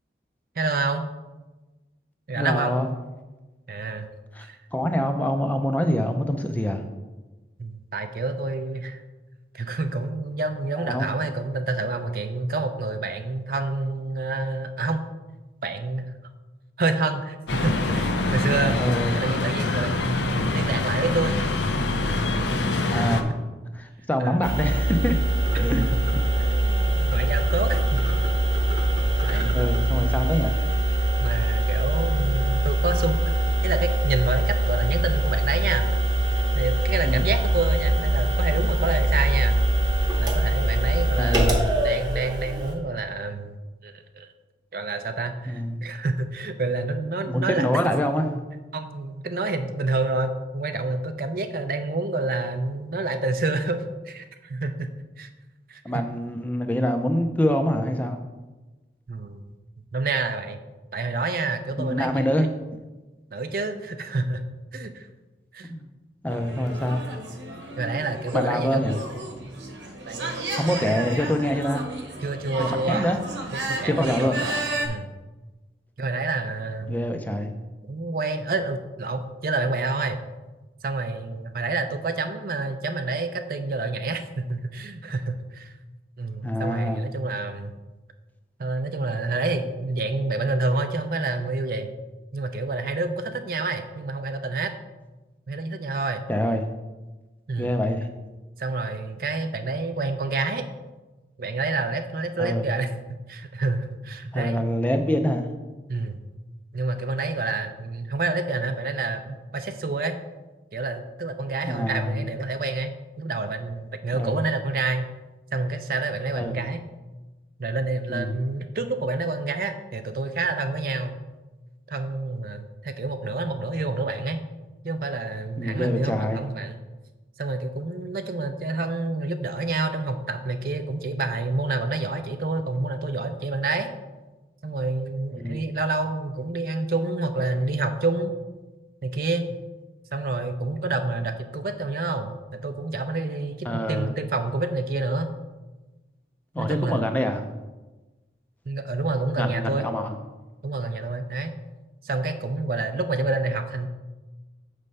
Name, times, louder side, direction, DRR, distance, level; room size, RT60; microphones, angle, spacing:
voice 1, 0.6-1.1 2.3-2.8 3.7-4.1 4.4-4.6 7.6-9.0 9.5-15.0 15.6-16.1 16.8-18.8 19.1-21.4 22.1-22.6 24.2-24.4 25.8-26.0 26.4-28.2 29.2-29.6 31.2-33.2 33.6-35.9 36.5-39.5 40.2-44.3 44.7-47.7 48.7-54.9 55.2-55.3 55.7-56.0 59.1-59.4 59.9-60.6 60.9-62.3 63.3-64.4 64.7-65.1 65.5-65.7 67.8-69.1 70.1-70.4 70.8-71.0 72.2-73.1 73.5-74.4 74.8-75.1 76.0-77.3 77.9-80.2 80.8-85.7 86.2-87.7 88.6-91.9 92.3-94.7 95.5-96.2 97.5-97.7 98.6-100.7 101.4-102.9 103.3-104.6 105.9-106.2 106.7-110.2 110.7-115.1 115.5-116.8 117.6-121.2 121.9-124.4 124.8-126.8 127.4-133.9 134.6-138.3 139.0-139.6 140.1-145.3 146.6-147.3 148.7-149.9 150.6-151.5 152.0-153.9, right 3 dB, 55° right, 9 dB, 0.5 m, -28 dB
voice 2, 2.3-2.9 4.4-4.5 4.7-6.8 10.8-11.1 18.8-19.2 22.9-23.2 23.8-25.2 25.6-25.9 29.5-30.6 37.0-37.3 41.2-41.7 45.5-45.8 47.2-48.4 55.8-58.2 61.8-62.5 65.6-65.9 66.2-67.0 68.3-69.0 70.6-71.8 72.6-73.2 73.8-74.4 76.9-77.5 86.4-87.0 96.3-96.6 97.6-98.1 102.4-102.7 104.3-105.5 111.7-112.2 114.1-114.4 116.4-116.6 118.1-118.3 125.6-126.4 135.3-135.6 143.6-144.1 146.5-147.4 149.4-150.1, equal, 10° left, 5 dB, 0.4 m, -25 dB
sound 1, 17.5-23.2, left 2 dB, 85° left, 0.6 m, -25 dB
sound 2, 24.4-42.7, right 1 dB, 25° right, 0.8 m, -23 dB
sound 3, 66.3-74.9, right 2 dB, 90° right, 1.0 m, -33 dB
7.3 x 3.3 x 5.3 m, 1.2 s
head